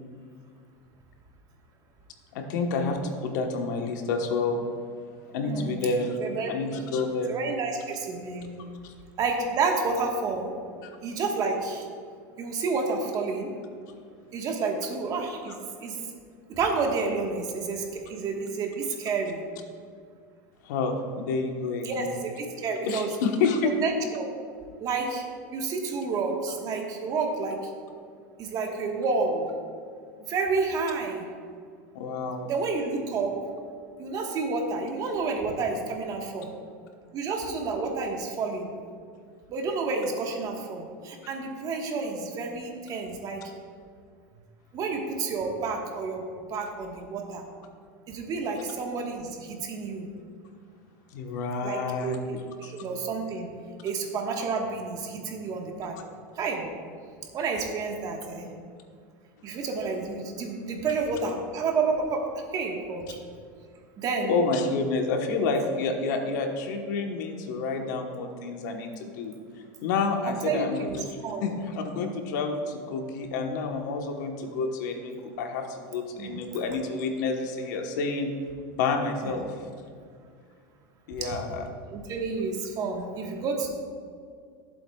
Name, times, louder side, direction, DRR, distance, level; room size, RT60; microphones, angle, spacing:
voice 1, 2.3-4.6 5.3-7.3 8.6-8.9 10.8-10.9 20.6-22.1 22.8-23.7 31.9-32.5 51.1-52.7 59.4-59.6 64.2-69.4 69.8-78.3 78.7-79.5 81.1-81.7, left 4 dB, 75° left, 4 dB, 1.2 m, -29 dB
voice 2, 6.2-6.5 7.3-8.5 9.2-10.5 11.0-11.8 12.4-13.5 14.3-15.5 15.8-16.0 16.5-19.4 21.8-23.1 23.6-24.3 24.8-25.2 25.5-27.6 28.4-29.5 30.3-31.3 32.5-33.4 34.0-36.5 37.1-38.7 39.5-43.4 44.7-46.2 46.5-47.4 48.1-50.1 51.6-52.2 52.6-53.5 53.8-55.9 56.4-56.7 57.3-58.5 59.4-63.2 64.0-64.4 70.3-71.4 76.2-76.4 79.2-79.4 81.2-81.4 81.9-83.7, right 4 dB, 40° right, 2 dB, 1.3 m, -30 dB
14.5 x 7.7 x 2.3 m, 2.1 s
supercardioid pair, 130°, 10 cm